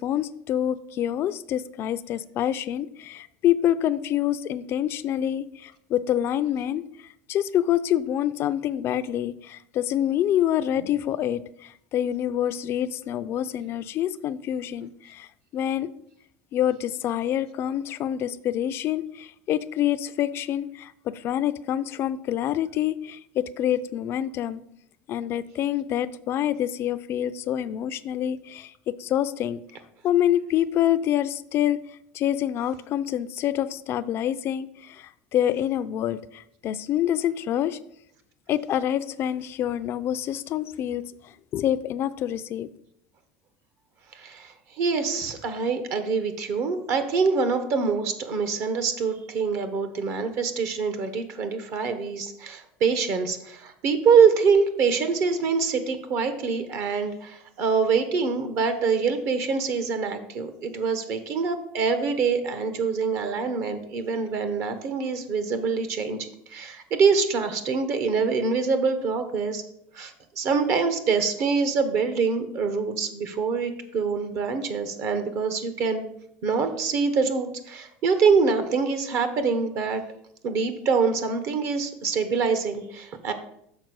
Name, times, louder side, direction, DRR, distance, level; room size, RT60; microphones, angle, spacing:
voice 1, 0.0-6.8 7.3-11.4 11.9-15.3 15.5-15.9 16.5-24.6 25.1-28.7 29.0-29.6 30.0-31.8 32.1-37.8 38.5-41.0 41.5-42.7, left 11 dB, 50° left, 14 dB, 0.4 m, -26 dB
voice 2, 44.1-69.6 69.9-76.0 76.4-80.0 80.4-83.3, right 5 dB, 55° right, 9 dB, 1.0 m, -25 dB
6.5 x 4.3 x 6.1 m, 0.74 s
supercardioid pair, 105°, 5 cm